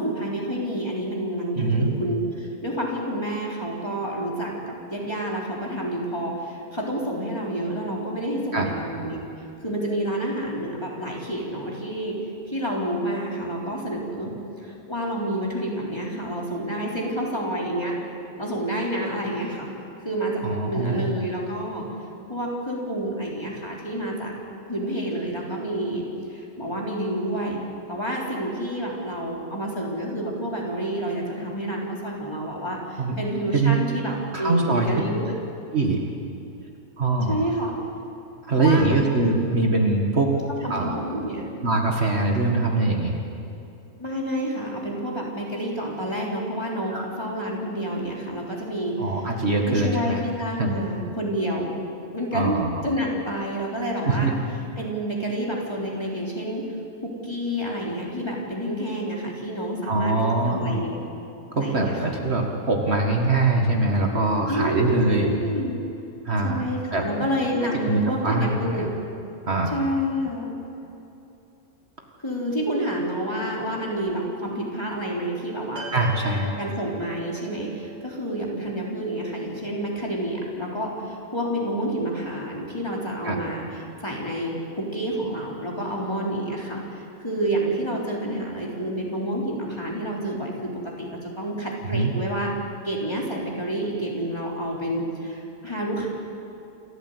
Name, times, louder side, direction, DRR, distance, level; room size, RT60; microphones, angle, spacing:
voice 1, 0.0-9.3 9.6-12.2 12.5-18.0 18.4-19.7 20.0-21.8 22.3-24.3 24.7-26.0 26.3-27.6 27.9-35.3 37.3-37.7 38.5-39.0 40.3-41.4 44.0-49.0 49.7-51.7 52.1-52.6 52.8-54.3 54.8-56.7 57.0-60.9 61.6-62.0 64.5-65.7 66.4-68.9 69.7-70.6 72.2-75.9 76.6-83.6 84.0-90.7 91.0-92.5 92.8-96.1, right 1 dB, 20° left, -3 dB, 3.7 m, -29 dB
voice 2, 1.6-1.9 8.5-8.7 20.4-21.2 33.0-33.1 33.5-33.8 34.3-34.9 35.7-36.0 37.0-37.4 38.5-40.3 40.7-40.9 41.6-43.2 46.9-47.1 49.0-50.2 50.6-50.7 52.3-52.7 54.0-54.3 59.9-60.8 61.5-65.3 66.3-67.0 67.9-68.9 69.5-69.8 75.9-76.5 83.2-83.4 91.9-92.1, right 2 dB, 50° right, 1 dB, 2.2 m, -23 dB
sound 1, 75.7-80.2, right 5 dB, 65° right, 4.6 m, -42 dB
28.0 x 14.0 x 8.2 m, 2.7 s
omnidirectional pair, 1.4 m